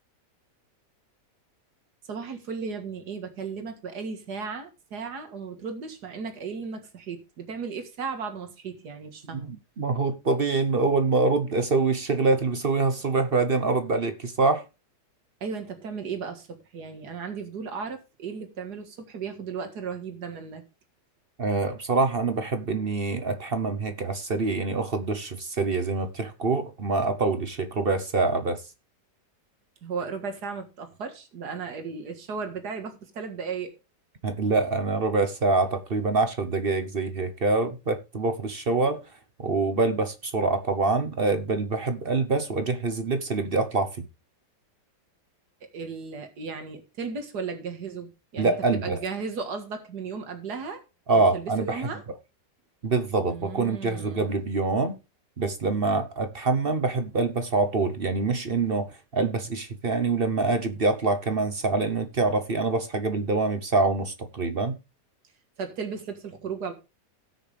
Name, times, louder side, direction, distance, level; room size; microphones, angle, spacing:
voice 1, 2.1-9.5 15.4-20.6 29.8-33.7 45.7-48.5 48.8-50.8 51.1-52.0 53.3-54.3 65.6-66.7, right 5 dB, 65° right, 2.3 m, -35 dB
voice 2, 9.3-14.6 21.4-28.6 34.2-39.0 39.4-44.0 48.4-49.0 51.1-51.9 52.8-55.0 55.4-64.8, right 3 dB, 40° right, 1.0 m, -25 dB
18.0 x 6.4 x 3.4 m
omnidirectional pair, 1.8 m